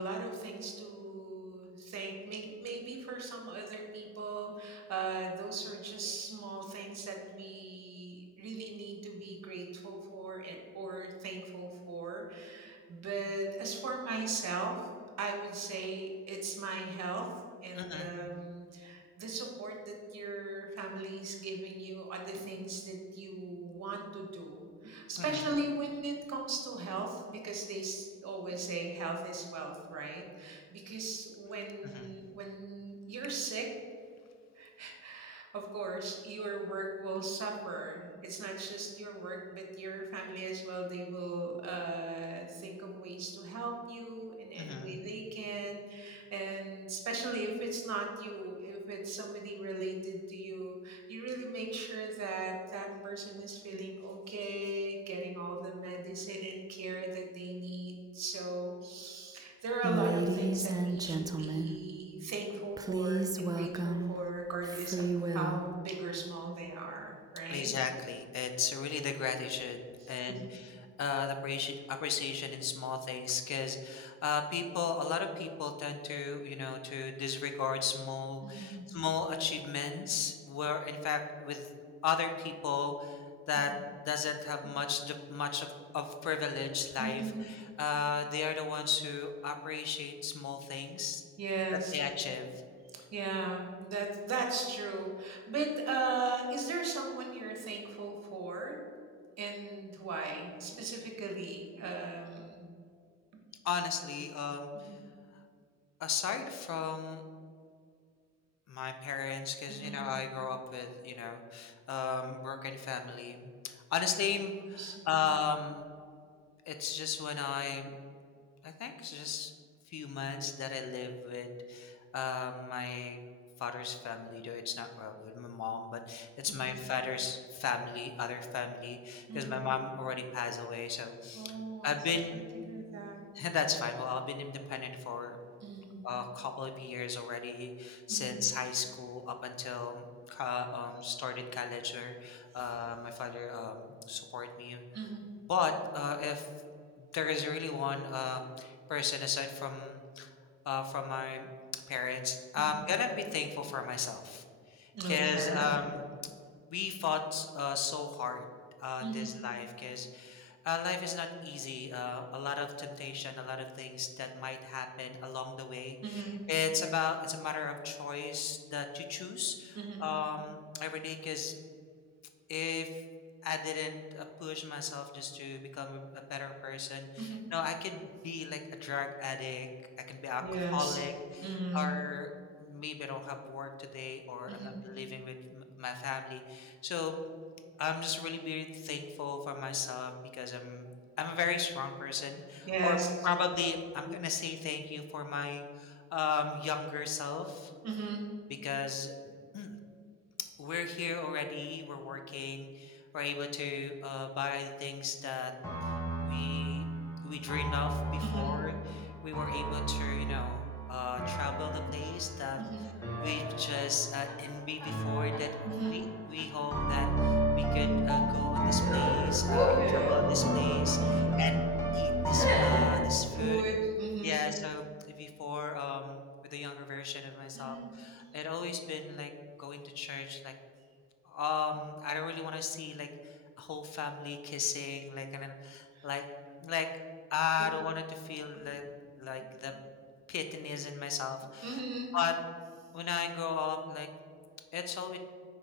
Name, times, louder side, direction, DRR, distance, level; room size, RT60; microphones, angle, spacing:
voice 1, 0.0-14.9 15.2-17.3 17.6-33.7 34.5-67.7 70.1-70.4 78.4-78.8 83.5-83.8 87.0-87.5 91.4-91.9 92.9-98.8 99.4-102.7 103.3-103.4 104.7-105.0 109.7-110.1 114.8-115.3 126.5-126.8 129.3-129.6 131.3-132.0 132.3-133.2 135.6-136.0 138.1-138.3 142.5-142.7 144.9-145.2 152.6-152.8 154.9-155.7 159.0-159.3 166.0-166.4 169.7-170.0 177.2-177.4 180.4-181.0 181.4-181.9 184.5-184.7 192.7-193.1 197.8-198.2 208.2-208.6 212.6-212.9 215.6-216.0 219.7-220.2 221.0-221.4 223.3-224.5 227.5-227.9 235.9-236.1 237.6-237.7 241.6-242.1, right 3 dB, 60° right, 2 dB, 1.3 m, -38 dB
voice 2, 17.7-18.1 31.9-32.1 44.5-44.9 67.5-69.8 70.1-81.7 82.0-83.7 84.0-85.7 85.9-91.2 91.9-92.5 103.6-105.0 106.0-107.2 108.7-115.8 116.7-118.0 118.6-119.5 119.9-123.2 123.6-131.5 131.8-132.4 133.3-135.4 136.0-144.8 145.5-146.5 147.0-150.3 150.7-154.4 154.7-156.0 156.7-158.5 158.8-171.6 172.5-173.0 173.4-179.7 180.1-181.1 181.7-182.3 182.6-187.2 187.8-190.9 191.2-193.0 193.2-197.7 198.6-199.1 199.5-199.8 200.4-205.5 205.8-206.9 207.2-212.9 213.2-215.5 215.9-221.6 221.9-223.6 224.2-226.2 226.5-229.3 229.6-230.5 231.2-236.2 236.6-236.9 237.3-238.8 239.2-239.7 240.3-241.8 242.1-242.3 242.9-244.1 244.7-245.2, left 7 dB, 60° left, 8 dB, 0.6 m, -36 dB
Female speech woman speaking, 59.8-61.8 62.8-64.2 64.6-65.6, right 3 dB, 15° right, 0.3 m, -33 dB
sound 1, 205.6-223.0, right 1 dB, 10° left, 1.2 m, -31 dB
5.9 x 4.9 x 3.8 m, 2.1 s
cardioid pair, 90°, 30 cm